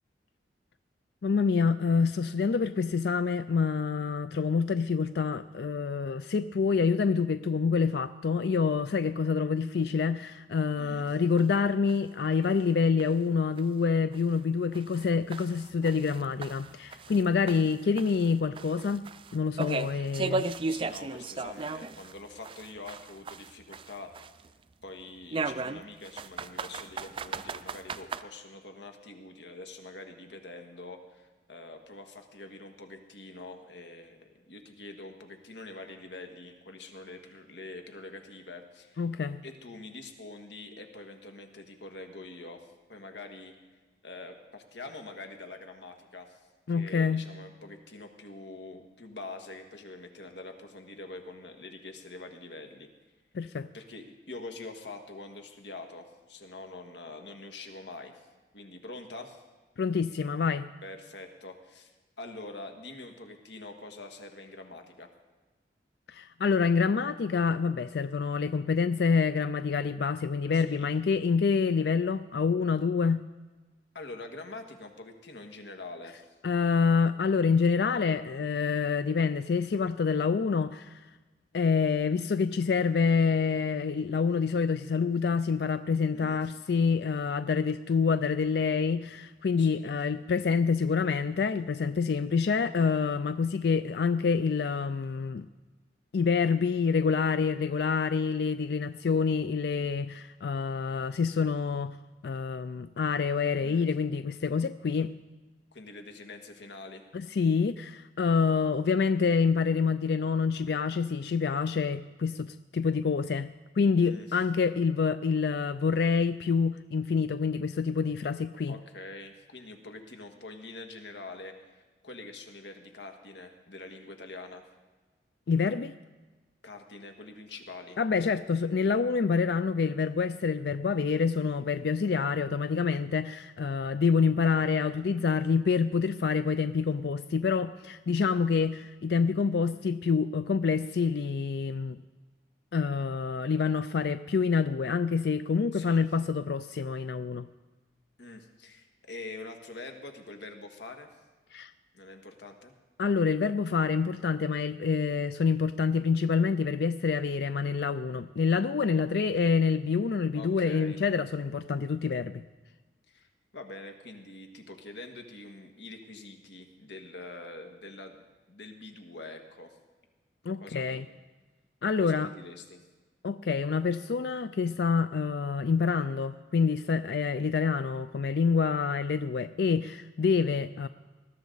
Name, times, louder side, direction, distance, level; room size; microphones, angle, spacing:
voice 1, 1.2-20.5 39.0-39.4 46.7-47.2 53.3-53.7 59.8-60.7 66.1-73.2 76.4-81.0 81.5-95.5 96.1-102.0 102.2-105.1 107.1-118.8 125.5-126.0 128.0-142.0 142.7-147.5 151.5-151.7 153.0-162.4 170.5-171.1 171.8-172.3 173.2-180.9, left 5 dB, 65° left, 0.4 m, -27 dB
sound 1, 11.4-11.5 11.9-12.0 12.4-12.5 13.0-13.1 13.6-13.7 14.1-14.2 14.7-17.2 17.5-22.1 22.4-24.5 25.3-28.2, right 3 dB, 30° right, 0.4 m, -36 dB
voice 2, 20.7-24.1 24.8-39.0 39.4-43.5 44.0-46.4 46.7-52.9 53.7-58.2 58.5-59.4 60.8-61.9 62.2-65.1 70.5-70.9 73.9-76.3 86.1-86.5 89.6-90.0 103.6-103.9 105.7-107.0 114.0-114.4 118.7-124.6 126.6-128.0 145.7-146.0 148.2-151.1 151.9-152.7 160.3-161.0 163.1-169.8 170.6-171.0 172.0-172.8, left 2 dB, 85° left, 1.7 m, -45 dB
20.5 x 13.5 x 4.0 m
head